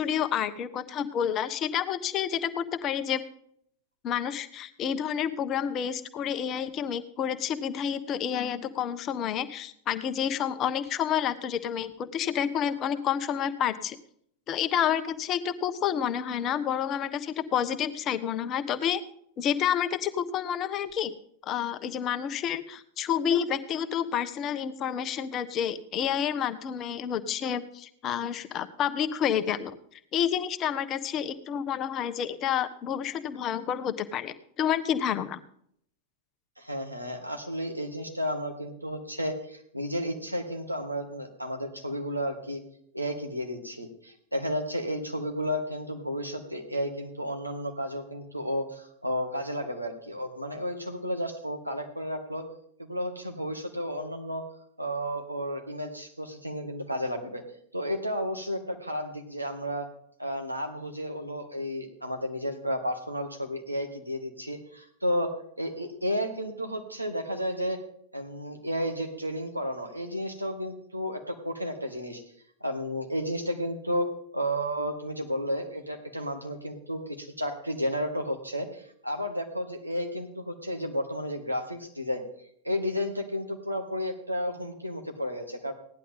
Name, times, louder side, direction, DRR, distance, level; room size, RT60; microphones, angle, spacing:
voice 1, 0.0-3.2 4.0-14.0 14.5-19.0 19.4-21.1 21.4-29.7 30.1-35.4, left 9 dB, 30° left, 11 dB, 1.1 m, -29 dB
voice 2, 36.6-42.6 42.9-52.4 52.8-54.4 54.8-57.4 57.7-59.9 60.2-65.3 65.6-67.8 68.1-72.2 72.6-74.1 74.3-82.2 82.6-85.7, equal, 85° right, 2 dB, 2.1 m, -32 dB
16.5 x 11.0 x 3.7 m, 0.66 s
figure-of-eight pair, 90°, 0 cm